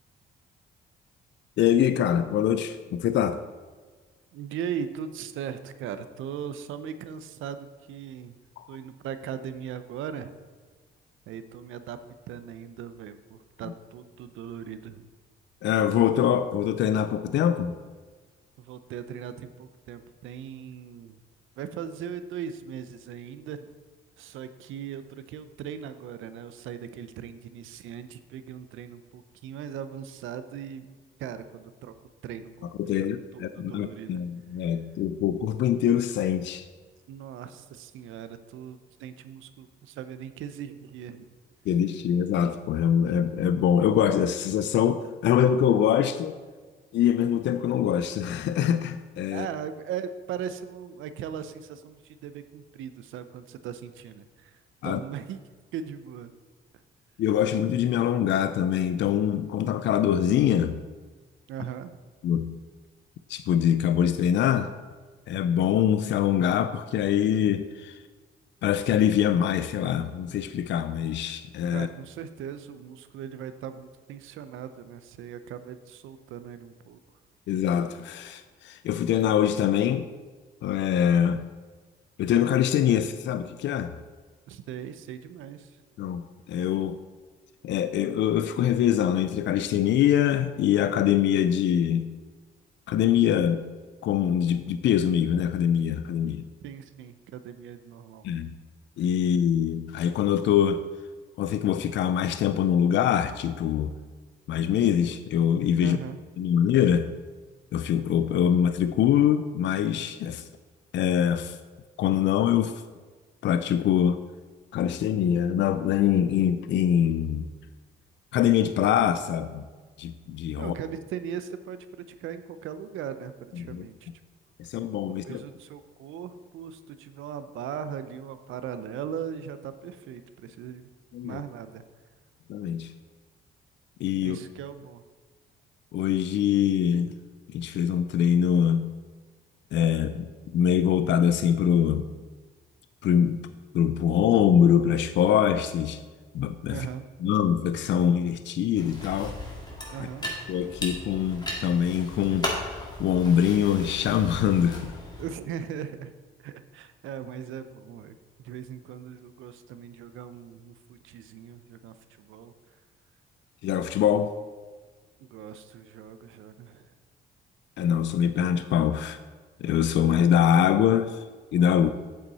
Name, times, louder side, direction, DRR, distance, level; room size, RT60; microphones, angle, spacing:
voice 1, 1.6-3.4 8.6-8.7 15.6-17.8 32.8-36.7 41.7-46.3 46.9-49.5 54.8-55.0 57.2-60.8 62.2-62.5 63.3-64.8 65.3-68.0 68.6-71.9 77.5-80.1 80.6-81.5 82.2-84.0 86.0-86.2 86.5-87.0 87.6-92.1 92.9-93.6 94.0-96.4 98.2-98.5 99.0-100.8 101.4-103.9 104.5-106.0 106.4-107.1 107.7-110.5 110.9-111.6 112.0-112.8 113.4-114.2 114.7-117.5 118.3-119.6 120.0-120.7 123.5-123.9 124.6-125.4 131.1-131.4 132.5-132.9 134.0-134.4 135.9-137.1 137.5-138.9 139.7-142.1 143.0-143.4 143.7-146.0 146.3-146.9 147.2-149.4 150.0-150.1 150.5-154.9 163.6-164.4 167.8-169.2 169.6-171.2 171.5-171.9, left 9 dB, 65° left, 11 dB, 0.4 m, -24 dB
voice 2, 4.3-8.3 8.7-10.3 11.3-12.0 12.3-15.1 18.6-21.2 21.6-23.7 24.2-30.9 31.2-31.9 32.2-32.7 33.0-33.1 33.3-34.2 37.1-41.3 49.3-55.4 55.7-56.3 61.5-62.0 71.7-77.0 84.5-85.8 96.6-98.3 105.8-106.2 120.6-124.1 125.1-130.9 131.2-131.8 134.2-135.0 146.7-147.1 149.9-150.3 155.2-156.1 156.4-162.5 165.2-166.9, right 8 dB, 85° right, 11 dB, 0.6 m, -39 dB
sound 1, 148.8-155.3, left 1 dB, 20° left, 2.2 m, -36 dB
8.1 x 7.6 x 4.1 m, 1.4 s
cardioid pair, 90°, 20 cm